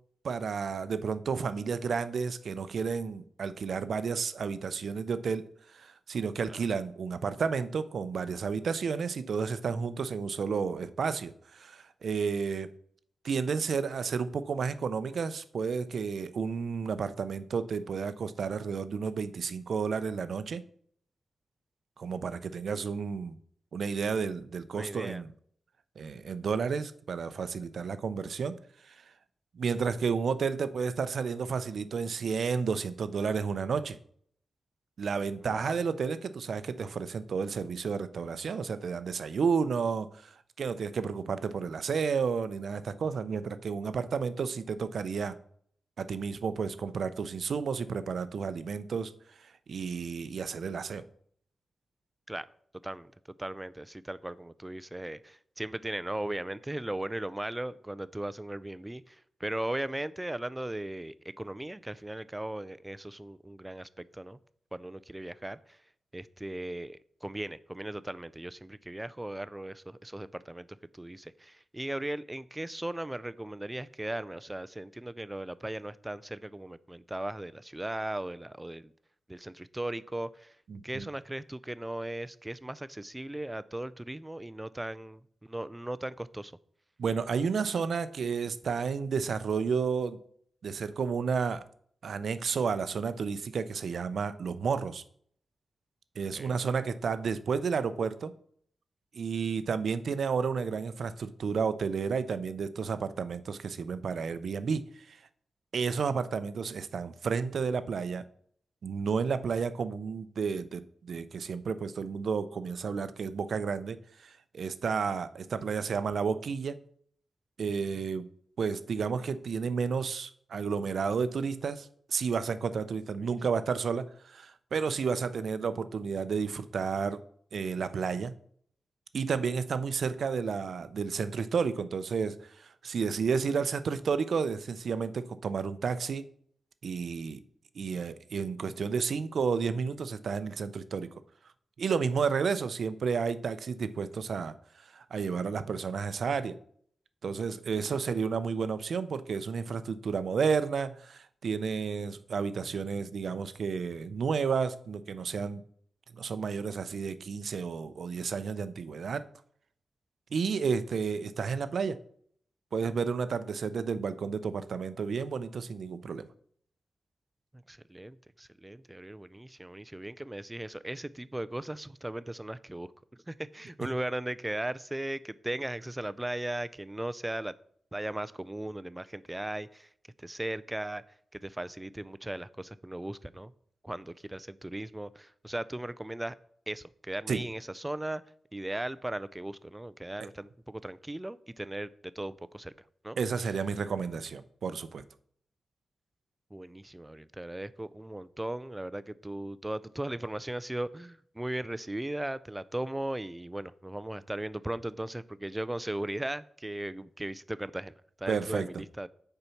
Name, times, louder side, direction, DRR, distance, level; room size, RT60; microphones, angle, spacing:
voice 1, 0.2-5.5 5.7-12.7 13.2-20.6 22.0-23.4 23.7-25.3 26.0-28.6 28.9-29.0 29.5-34.0 35.0-40.3 40.6-45.4 46.0-49.1 49.4-51.0 80.7-81.1 87.0-90.2 90.6-91.6 92.0-95.0 96.2-98.3 99.1-105.2 105.7-108.2 108.8-114.0 114.2-116.8 117.6-118.3 118.6-127.2 127.5-128.3 129.1-136.3 136.8-137.4 137.8-141.1 141.8-144.5 144.9-146.6 147.2-155.6 156.1-159.2 160.3-162.0 162.7-166.3 187.3-187.4 190.2-190.3 193.2-195.0 208.3-208.7, right 5 dB, 70° right, 13 dB, 0.5 m, -31 dB
voice 2, 24.7-25.2 35.5-35.7 52.3-52.5 52.8-53.1 53.4-64.4 64.7-65.8 66.1-70.7 70.9-78.9 79.3-80.6 80.8-86.5 96.3-96.6 123.2-123.3 167.7-172.9 173.3-177.5 177.9-179.9 180.2-181.0 181.3-183.5 183.8-186.3 186.7-188.2 188.5-191.9 192.2-192.7 193.0-193.2 196.5-209.1, right 1 dB, 10° right, 16 dB, 0.3 m, -37 dB
6.8 x 4.5 x 5.7 m, 0.62 s
wide cardioid pair, 130°, 0 cm